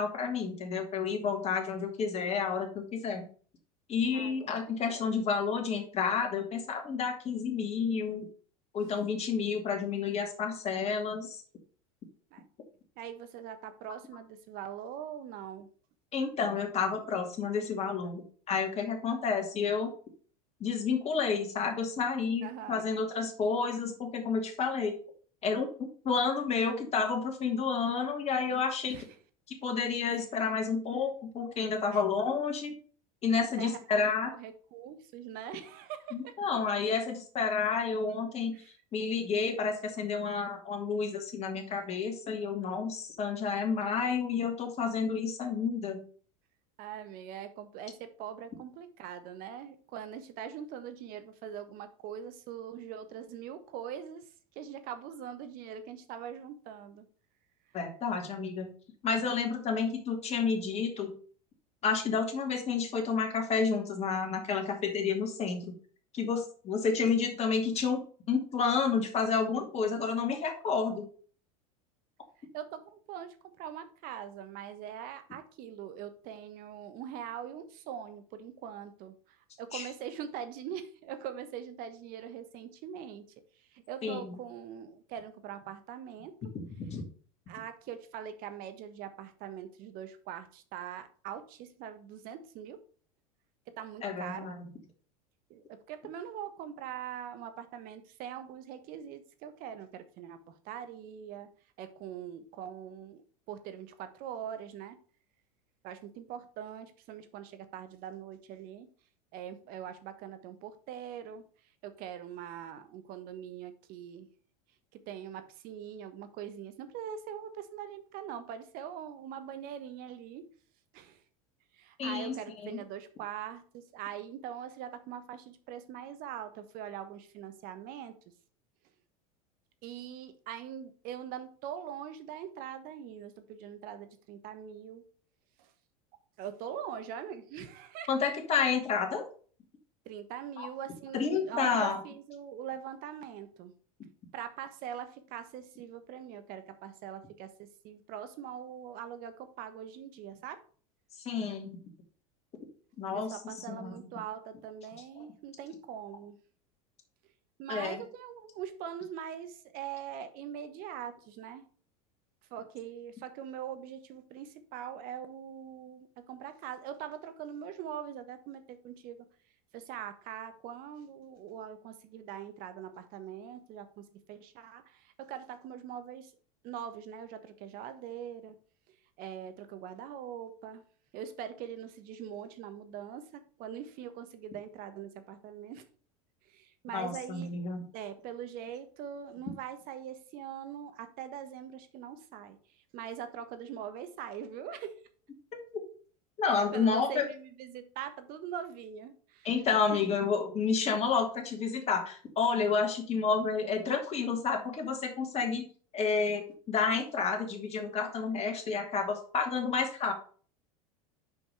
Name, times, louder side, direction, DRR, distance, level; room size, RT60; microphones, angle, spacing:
voice 1, 0.0-3.2 3.9-8.3 8.7-11.4 16.1-18.2 18.5-19.9 20.6-24.9 25.4-29.0 29.6-32.7 33.2-34.3 36.1-38.5 38.9-46.0 57.7-58.7 59.0-61.1 61.8-65.7 66.1-68.0 68.3-71.0 79.7-79.9 84.0-84.4 86.5-87.0 94.0-94.5 122.0-122.3 122.6-122.8 138.1-139.2 140.6-140.7 141.1-142.0 151.2-151.8 153.0-153.4 153.7-154.0 157.7-158.0 186.9-187.8 196.4-197.2 199.4-205.7 205.9-210.1, left 5 dB, 35° left, 2 dB, 2.5 m, -30 dB
voice 2, 4.6-5.1 12.3-12.4 13.0-15.7 22.4-22.8 28.9-29.0 30.1-30.2 31.9-32.1 33.6-33.8 34.2-36.3 38.5-38.7 46.8-54.3 54.5-57.1 72.5-83.3 83.7-86.3 87.5-92.8 93.7-94.5 95.5-101.5 101.8-105.0 105.8-108.9 109.3-111.4 111.8-114.3 114.9-120.4 120.9-121.2 121.7-128.2 129.8-135.0 135.6-135.7 136.4-138.1 140.0-143.7 144.3-150.6 153.1-156.4 157.6-161.7 162.5-169.3 169.7-176.3 176.6-178.5 179.2-180.8 181.1-185.9 186.5-187.5 187.9-192.6 192.9-195.0 196.7-199.5 199.9-200.0, right 9 dB, 55° right, 10 dB, 1.2 m, -42 dB
5.8 x 5.3 x 6.6 m, 0.43 s
hypercardioid pair, 90°, 18 cm